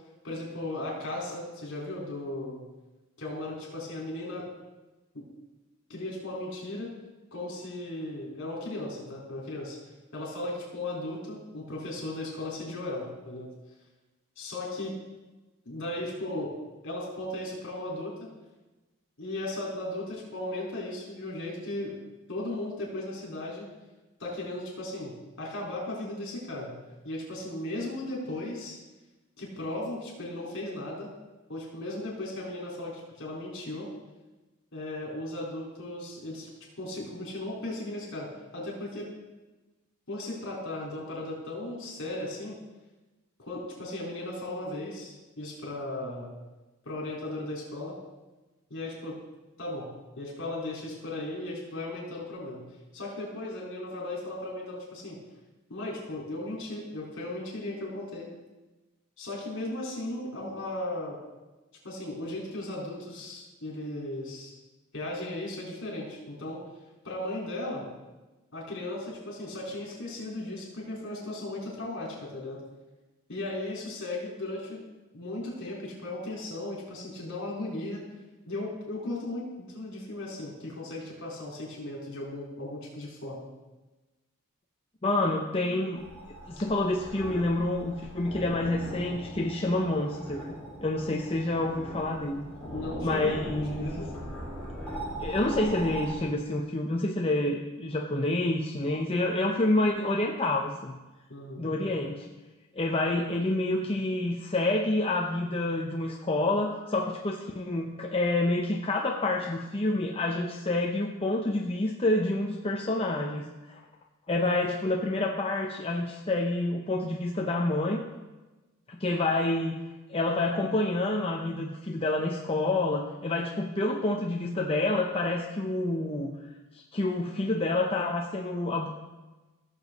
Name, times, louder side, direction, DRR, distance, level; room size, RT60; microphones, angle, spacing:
voice 1, 0.2-2.6 3.2-4.5 5.1-5.2 5.9-6.9 7.3-9.8 10.1-13.5 14.4-14.9 15.7-16.5 16.8-18.2 19.2-22.0 22.3-23.6 24.2-26.8 27.0-28.8 29.4-31.1 31.5-33.9 34.7-36.5 36.8-39.1 40.1-42.6 43.4-46.3 46.9-47.9 48.7-49.2 49.6-52.6 52.9-55.2 55.7-58.3 59.2-61.2 61.8-64.5 64.9-66.6 67.0-67.9 68.5-72.6 73.3-74.8 75.1-78.0 78.5-83.5 92.7-94.1 101.3-101.7, left 1 dB, 60° left, -3 dB, 4.1 m, -36 dB
voice 2, 85.0-86.0 86.5-90.5 90.8-92.5 93.0-94.0 95.2-101.0 101.6-102.3 102.7-113.8 114.3-118.0 118.9-119.8 120.1-126.3 126.7-128.9, left 2 dB, 25° left, 1 dB, 0.7 m, -28 dB
sound 1, 86.0-96.1, equal, 5° left, 4.3 m, -40 dB
17.0 x 7.1 x 4.0 m, 1.1 s
head